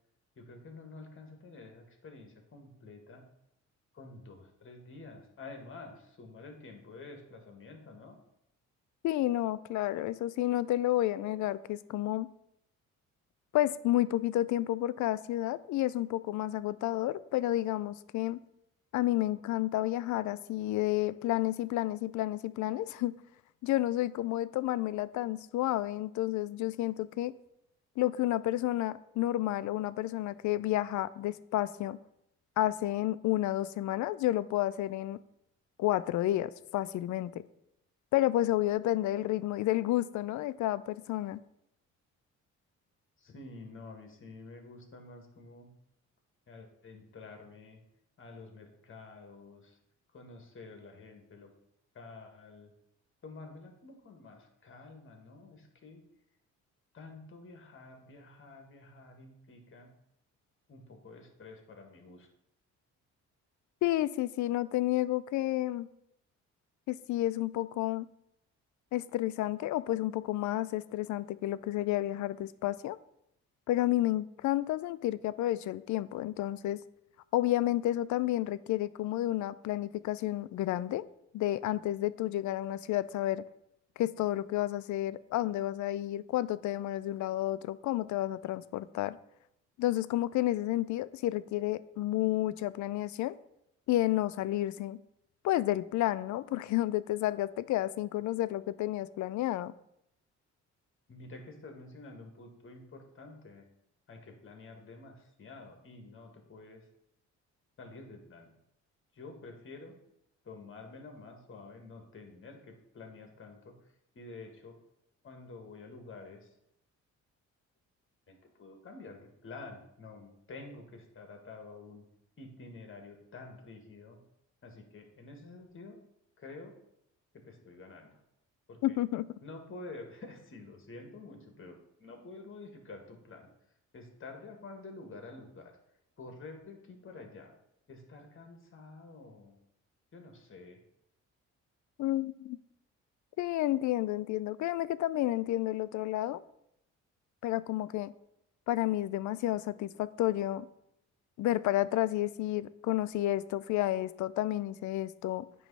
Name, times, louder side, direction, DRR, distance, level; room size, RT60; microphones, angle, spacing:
voice 1, 0.4-3.2 3.9-8.2 43.2-45.7 46.5-47.8 48.2-49.8 50.1-51.5 51.9-52.7 53.2-56.0 56.9-59.9 60.7-62.3 101.1-103.6 104.1-106.8 107.8-108.5 109.1-110.0 110.4-114.8 115.2-116.5 118.3-122.1 122.4-124.2 124.6-126.0 126.4-126.8 127.3-128.2 128.7-129.0 129.4-133.5 133.9-135.7 136.2-137.5 137.9-139.6 140.1-140.8, left 3 dB, 45° left, 4 dB, 1.8 m, -49 dB
voice 2, 9.0-12.3 13.5-18.4 18.9-23.1 23.6-27.3 28.0-32.0 32.6-35.2 35.8-37.4 38.1-41.4 63.8-65.9 66.9-68.1 68.9-73.0 73.7-76.8 77.3-81.1 81.3-83.4 84.0-89.2 89.8-93.4 93.9-95.0 95.4-99.7 128.8-129.2 142.0-142.6 143.4-146.4 147.4-148.1 148.7-150.7 151.4-155.5, left 15 dB, 70° left, 16 dB, 0.5 m, -31 dB
9.2 x 3.1 x 5.5 m, 0.80 s
cardioid pair, 90°, 30 cm